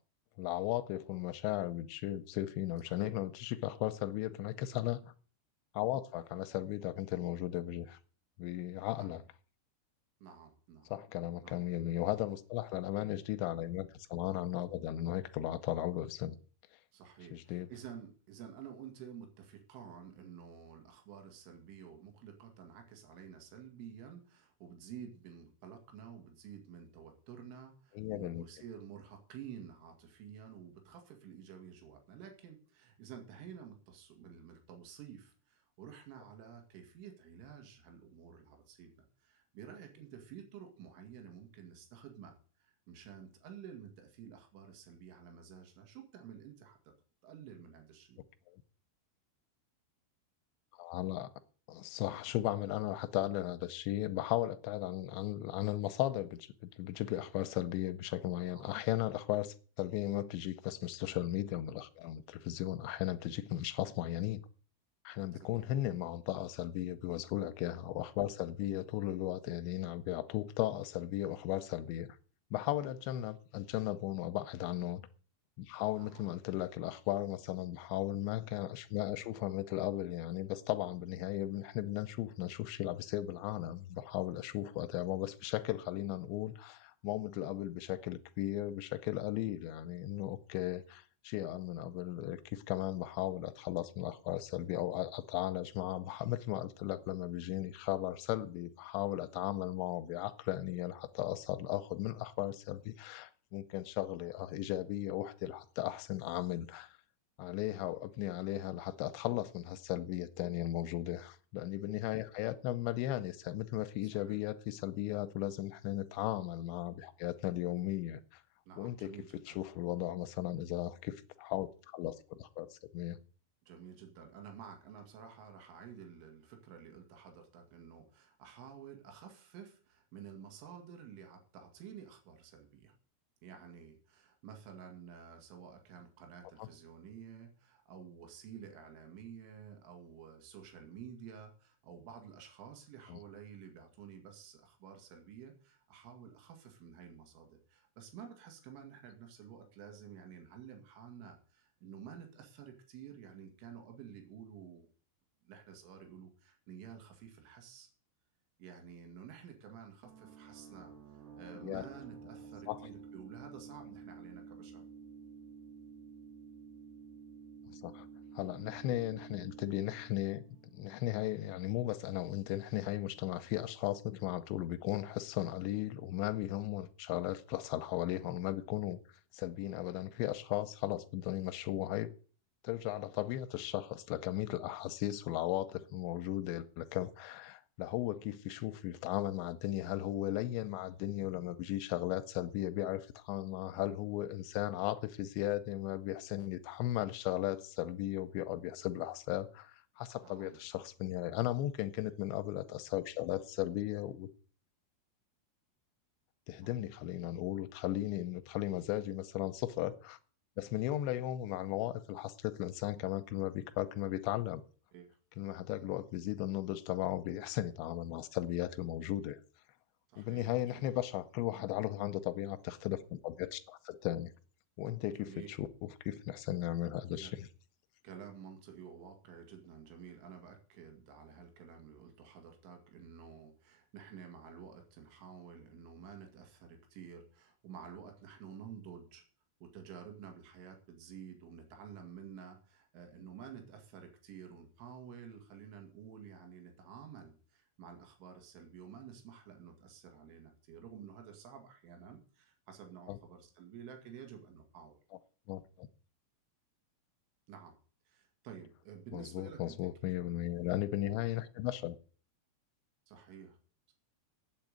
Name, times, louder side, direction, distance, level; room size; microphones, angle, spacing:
voice 1, 0.4-5.0 5.7-8.0 8.4-9.2 10.9-16.4 17.3-17.7 27.9-28.4 50.8-51.3 51.7-64.4 65.1-72.1 72.5-75.0 75.6-106.9 107.4-118.2 118.8-119.1 119.5-123.2 136.6-136.7 143.1-143.2 161.6-161.8 162.7-162.8 167.7-168.1 168.4-170.4 170.7-179.0 179.3-182.1 182.6-204.3 206.5-210.2 210.6-214.6 215.4-219.4 220.2-224.3 224.8-227.5 253.1-253.2 255.5-255.9 259.1-262.0, left 15 dB, 80° left, 2.7 m, -36 dB
voice 2, 10.2-10.9 11.4-11.6 16.9-46.8 47.2-48.2 58.5-58.8 76.0-76.3 109.2-109.4 114.0-114.4 118.7-119.6 123.7-132.9 133.4-154.9 155.5-157.9 158.6-164.8 200.2-200.6 206.6-206.8 214.9-215.2 220.1-221.0 225.1-225.5 227.1-227.3 228.0-239.2 239.6-255.0 257.5-257.8 258.1-259.7 260.0-260.2 263.1-263.6 263.9-264.0, right 8 dB, 75° right, 4.5 m, -51 dB
sound 1, 160.0-171.5, right 6 dB, 55° right, 3.4 m, -52 dB
8.5 x 8.4 x 9.1 m
omnidirectional pair, 5.8 m